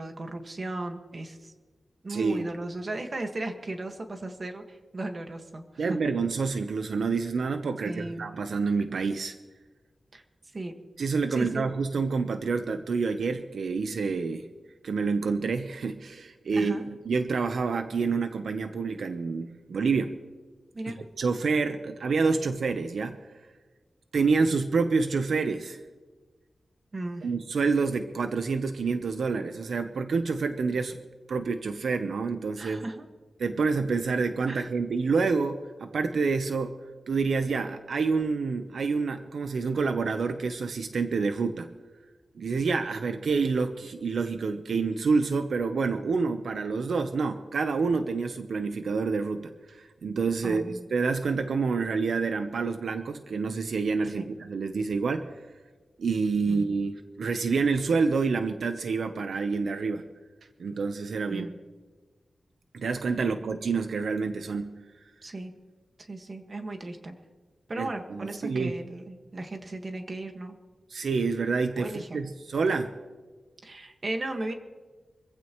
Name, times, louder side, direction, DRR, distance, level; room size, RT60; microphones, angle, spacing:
voice 1, 0.0-1.5 2.0-6.0 7.8-8.3 10.1-10.2 10.5-10.7 11.3-11.7 16.5-16.8 20.7-21.0 26.9-27.3 32.6-33.1 34.5-34.7 50.4-50.8 54.1-54.3 56.5-56.7 61.2-61.6 63.2-63.3 65.2-65.5 66.0-67.1 67.7-70.6 71.8-72.2 73.6-74.6, right 2 dB, 40° right, 5 dB, 1.7 m, -36 dB
voice 2, 2.1-2.5 5.8-9.4 11.0-14.5 14.8-20.2 20.9-23.2 24.1-25.8 27.2-31.0 31.3-32.8 33.4-36.7 37.1-41.7 42.3-55.3 56.0-60.0 60.6-61.5 62.7-64.8 67.8-68.7 70.9-72.9, right 4 dB, 80° right, 8 dB, 0.8 m, -28 dB
25.0 x 15.5 x 3.1 m, 1.3 s
wide cardioid pair, 135°, 0 cm